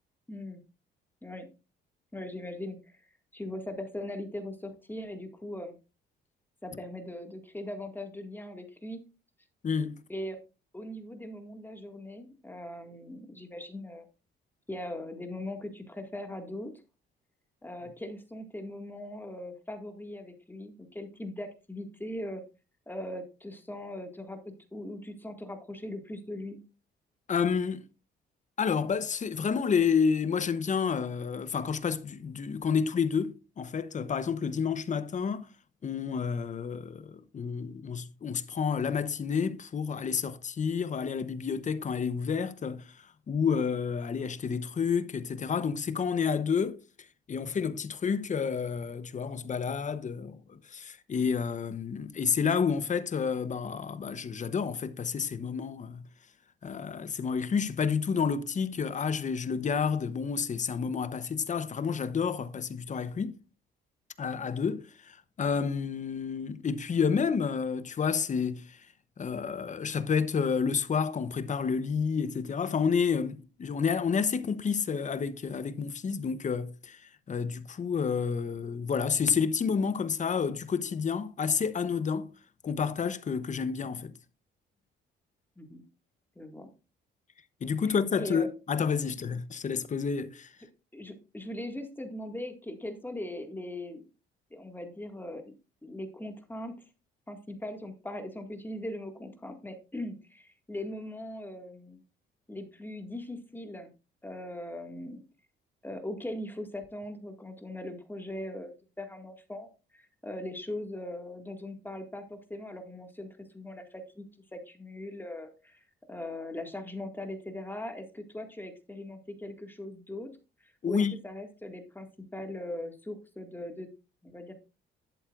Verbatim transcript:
Mmh. Oui, ouais, j'imagine. Tu vois sa personnalité ressortir et du coup, heu, ça permet de de créer davantage de liens avec lui Mmh. et au niveau des moments de la journée, hem, j'imagine, heu, qu'il y a, heu, des moments que tu préfères à d'autres. Heu, quels sont tes moments, heu, favoris avec lui? Ou quel type d'activité, heu heu, te sent, heu, te rapp où où tu te sens te rapprocher le plus de lui? Hem, alors, bah, c'est vraiment les moi j'aime bien, heu, enfin quand je passe du du quand on est tous les deux en fait, par exemple le dimanche matin, on, heu, on on se on se prend la matinée pour aller sortir, aller à la bibliothèque quand elle est ouverte ou, heu, aller acheter des trucs et cetera. Donc c'est quand on est à deux et on fait nos petits trucs, heu, tu vois? On se balade, heu et hem et c'est là où en fait, heu, bah bah, je j'adore en fait passer ces moments, heu euh, c'est bon avec lui, je suis pas du tout dans l'optique, euh, ah, je vais, je le garde, bon, c'est, c'est un moment à passer, et cetera. Vraiment, j'adore passer du temps avec lui, à, à deux. Euh, et puis euh, même, euh, tu vois, c'est, euh, ça peut être euh, le soir quand on prépare le lit, et cetera. Enfin, on est, euh, on est, on est assez complice euh, avec, avec mon fils, donc euh, euh, du coup, euh, voilà, c'est, c'est les petits moments comme ça euh, du quotidien, assez anodins, qu'on partage que, que j'aime bien en fait. Mmh. Je vois Et du coup, toi, ça et te... heu, Attends, vas-y, je te, je te laisse poser. je je voulais juste te demander que quelles sont les les on va dire, heu, les contraintes principales, si on peut parler si on peut utiliser le mot contrainte, mais les moments, hem, les plus difficiles, hem, heu, auxquels il faut s'attendre quand on a le projet, heu, de faire un enfant, heu, les choses, heu, dont on ne parle pas forcément. Alors on mentionne très souvent la fatigue qui s'accumule, heu heu, la charge mentale et cetera. Est-ce que toi, tu as expérimenté quelque chose d'autre ou est-ce que Oui, ça reste les principales, heu, sources de de on va dire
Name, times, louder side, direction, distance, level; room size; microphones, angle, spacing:
voice 1, 0.3-0.6 1.2-1.5 2.1-3.0 3.3-5.8 6.6-9.0 10.1-10.4 10.7-14.1 14.7-16.7 17.6-22.4 22.9-26.6 85.6-85.8 86.4-86.7 87.8-88.5 89.2-89.3 90.9-94.1 94.5-95.5 95.8-96.7 97.3-102.0 102.5-103.9 104.2-105.2 105.8-109.7 109.9-120.3 120.6-123.9 124.2-124.5, left 1 dB, 10° left, 2.0 m, -40 dB
voice 2, 9.6-10.0 27.3-27.8 28.6-35.5 35.8-42.8 43.3-46.8 47.3-56.0 56.6-63.4 64.2-68.8 69.2-77.0 77.3-82.3 82.6-84.1 87.6-90.5 120.8-121.1, left 6 dB, 40° left, 0.9 m, -30 dB
11.0 x 8.0 x 2.5 m
cardioid pair, 85°, 20 cm